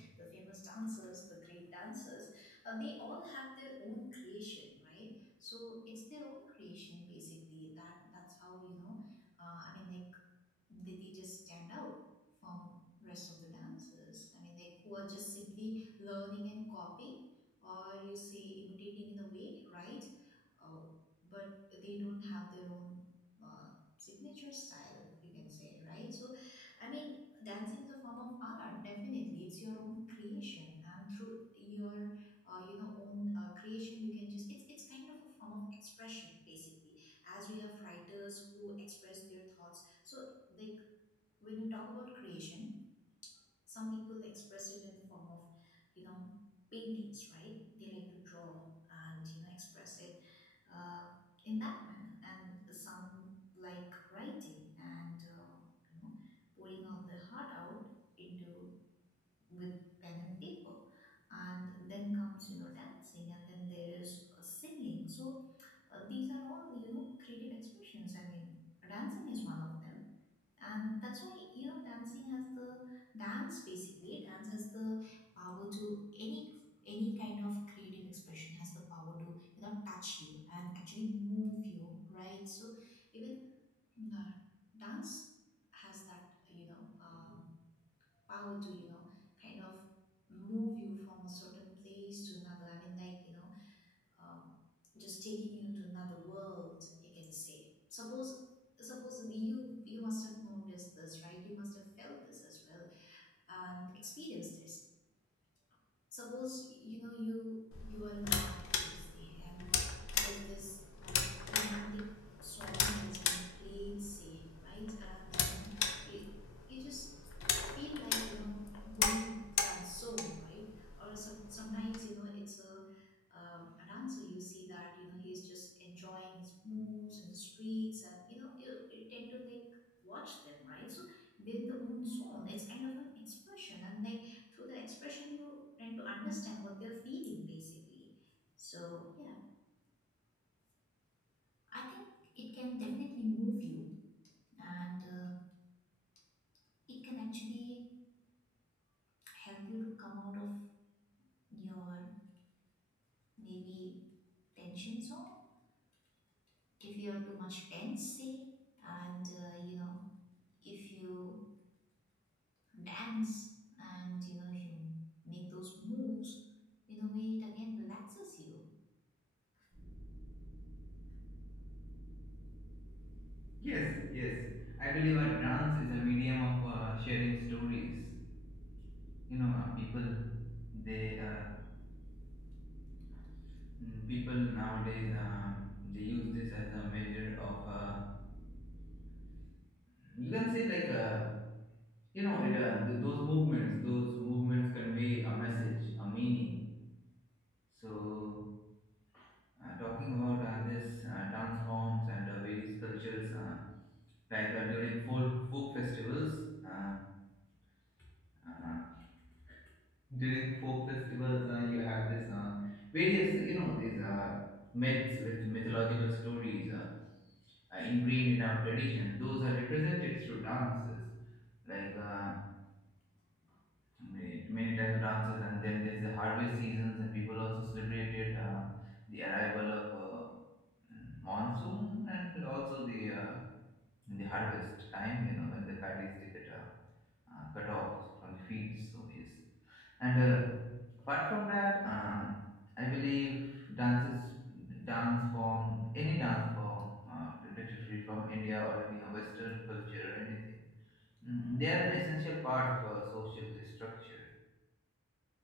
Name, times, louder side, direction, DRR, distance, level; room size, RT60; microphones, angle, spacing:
voice 1, 0.0-10.1 10.7-12.0 12.4-17.2 17.6-20.9 21.2-23.0 23.4-40.8 41.4-42.7 43.2-43.3 43.7-46.3 46.7-51.2 51.4-55.6 55.9-57.8 58.2-58.7 59.5-68.6 68.8-70.0 70.6-83.4 84.0-84.4 84.7-85.3 85.7-87.5 88.3-89.8 90.3-94.5 94.9-98.4 98.8-104.8 106.1-109.7 110.1-112.1 112.4-116.3 116.7-117.1 117.6-129.6 130.0-138.1 138.6-139.4 141.7-142.1 142.4-144.0 144.5-145.4 146.9-147.9 149.2-150.6 151.5-152.2 153.4-154.0 154.6-155.4 156.8-160.1 160.6-161.4 162.7-163.5 163.8-164.9 165.2-166.4 166.9-168.7, left 1 dB, 35° left, -5 dB, 0.8 m, -46 dB
sound 1, 107.7-122.0, left 6 dB, 70° left, 0.4 m, -39 dB
sound 2, 169.7-189.5, equal, 50° left, 1.1 m, -49 dB
voice 2, 173.6-178.2 179.3-181.6 183.8-188.2 190.0-191.5 192.1-196.7 197.8-198.6 199.1-199.3 199.6-203.7 204.3-207.0 208.4-209.0 209.5-209.6 210.1-217.0 217.7-221.1 221.6-222.5 224.0-230.3 230.9-233.5 234.1-236.7 237.3-239.3 239.7-240.7 241.1-242.4 242.8-250.6 251.2-254.4, left 1 dB, 10° left, -7 dB, 0.4 m, -37 dB
4.2 x 2.7 x 2.6 m, 0.98 s
head